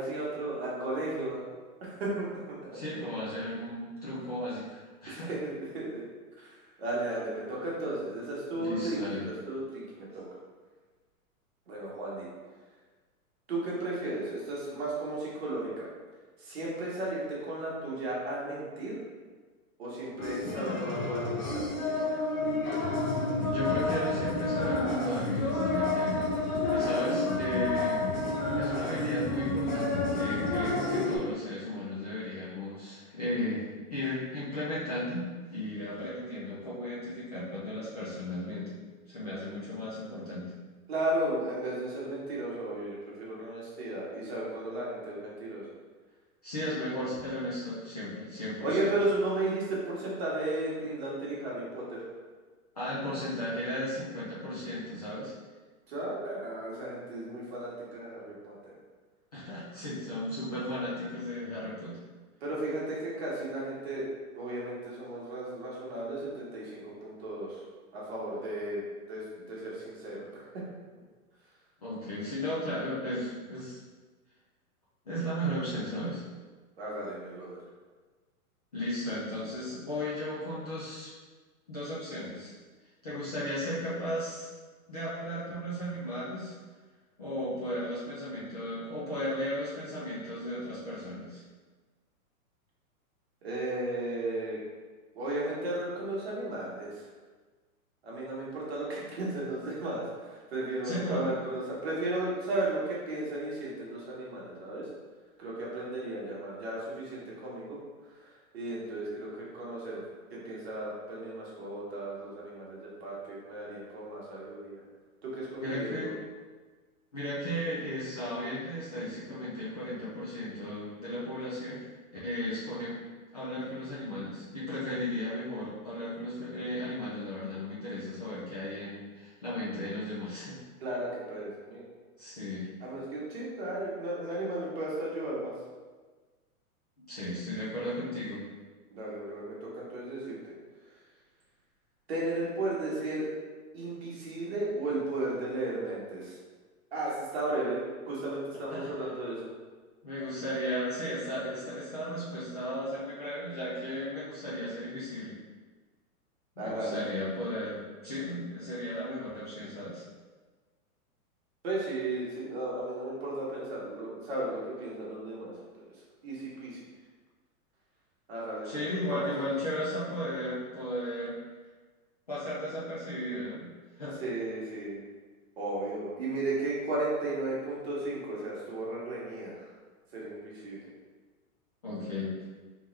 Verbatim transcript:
Así otro al colegio. Sí, como hacer un truco básico. Dale, dale, me toca entonces. Esa es tu triqui, esa es tu triqui, me toca. Bueno, Juan Di, ¿tú qué prefieres? Esta es más como psicológica. ¿Siempre salirte con la tuya al mentir? ¿O siempre salir con la tuya al mentir? Yo prefiero siempre salir con la tuya al mentir. ¿Sabes? Eh, es una habilidad muy importante que, que todos los seres humanos deberíamos eh, ir implementando y ir aprendiendo cómo identificar cuando las personas mienten. Se me hace mucho más importante. Claro, en vez de ser mentiroso, yo prefiero la honestidad y saber cuando la gente es mentirosa. Sí, es mejor ser honesto, siempre, siempre. Oye, pero eso no me dijiste el porcentaje de Dante y Harry Potter. Ah, el porcentaje era del cincuenta por ciento, ¿sabes? Ya, esa gente es muy fanática de Harry Potter. Sí, son súper fanáticos de Harry Potter. Pero fíjate que casi la gente, obviamente somos razonables, setenta y cinco punto dos a favor de, de, de ser sincero. Ok, sí, no, claro, es, es, es la mejor opción, ¿sabes? Hágale, mi brother. Listo, entonces voy yo con dos, dos opciones. ¿Te gustaría ser capaz de hablar con los animales o poder, los pensamientos, o poder leer los pensamientos de otras personas? Eh, obviamente hablar con los animales. A mí no me importa lo que piensen los demás. Prefiero, sí, hablar con los, prefiero saber lo que piensan y sienten los animales, ¿sabes? Creo que aprendería ya, ya suficiente conmigo. Y entonces creo que conocer qué piensa pues, mi mascota, los animales del parque, me daría como más sabiduría. ¿Tú qué escoges? Mira que, mira que está bien, estadísticamente el cuarenta por ciento de la población eh, escoge hablar con los animales. Y preferiría mejor hablar con los eh, animales, la verdad, no me interesa saber qué hay en la mente de los demás. Claro que parece. Sí. Además que sí, claro, un animal me puede hasta ayudar más. Sí, estoy de acuerdo contigo. Dale, bro, me toca entonces decirte. ¿Tener el poder de ser invisible o el poder de leer mentes? Ah, sí está breve, justamente estamos hablando de eso. Me gustaría, sí, esta, esta, esta respuesta va a ser muy breve, ya que me gustaría ser invisible. Me Ah, gustaría poder, sí, sería la mejor opción, ¿sabes? pues sí, sí, no, a mí no me importa pensar, lo- saber lo que piensan los demás, entonces, easy peasy. Hágale, Sí, bro. igual, igual chévere hasta poder, poder pasar desapercibido, ¿no? Sí, sí, obvio. Y mire que cuarenta y nueve punto cinco, o sea, estuvo re reñida, ser invisible. Ok.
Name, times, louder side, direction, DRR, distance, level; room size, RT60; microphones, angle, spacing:
voice 1, 0.0-1.4 1.8-2.8 5.1-6.0 6.4-6.5 6.8-10.2 11.7-12.3 13.5-15.9 16.4-19.0 19.8-22.1 40.9-45.7 48.6-52.0 55.9-58.8 62.4-67.6 67.9-68.8 69.1-70.6 76.8-77.6 93.4-94.6 95.1-97.0 98.0-104.9 105.4-107.8 108.1-110.0 110.3-114.8 115.2-116.1 130.8-131.8 132.8-135.5 138.9-140.5 142.1-143.3 143.7-146.4 146.9-149.5 156.6-157.0 161.6-165.5 166.2-166.8 168.3-169.5 174.2-175.0 175.6-179.6 180.1-180.8, right 2 dB, 45° right, -5 dB, 1.2 m, -35 dB
voice 2, 2.7-5.3 8.6-9.3 23.5-28.0 28.5-38.8 39.1-40.5 46.4-49.0 52.8-55.3 59.3-62.0 71.8-73.8 75.1-76.2 78.7-81.1 81.7-82.5 83.0-84.5 84.9-86.5 87.2-91.4 100.8-101.3 115.6-116.1 117.1-121.9 122.2-123.0 123.3-130.5 132.2-132.7 137.1-138.4 148.7-148.9 150.0-155.4 156.6-160.0 168.6-171.3 172.3-173.7 174.0-174.2 181.8-182.3, left 1 dB, 30° left, -10 dB, 0.5 m, -35 dB
sound 1, 20.2-31.2, left 2 dB, 75° left, 1.0 m, -30 dB
3.6 x 3.1 x 3.1 m, 1.4 s
hypercardioid pair, 175°, 44 cm